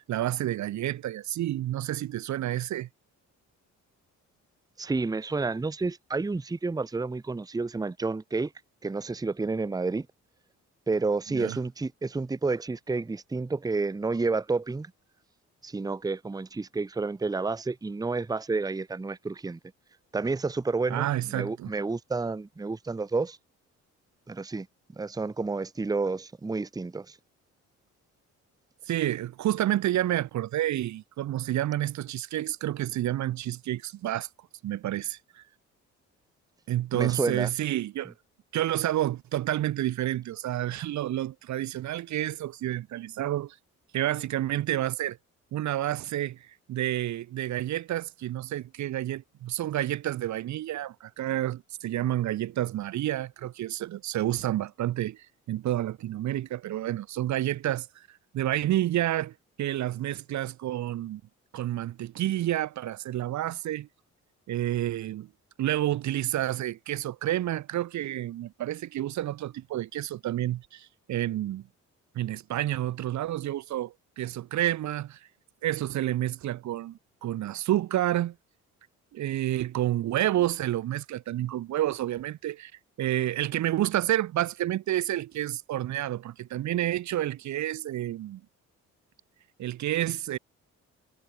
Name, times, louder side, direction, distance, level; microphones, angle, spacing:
voice 1, 0.1-2.9 11.3-11.6 20.9-21.7 28.9-34.3 34.6-35.4 36.7-38.1 38.5-43.5 43.9-45.2 45.5-46.4 46.7-61.2 61.5-63.9 64.5-65.3 65.6-71.7 72.1-75.2 75.6-78.3 79.1-82.7 83.0-88.4 89.6-90.4, right 13 dB, 70° right, 1.0 m, -29 dB
voice 2, 4.8-8.5 8.8-10.1 10.9-14.9 15.6-19.6 20.1-23.4 24.3-24.7 25.0-27.2 36.9-37.5, right 3 dB, 10° right, 0.8 m, -30 dB
cardioid pair, 90°, 30 cm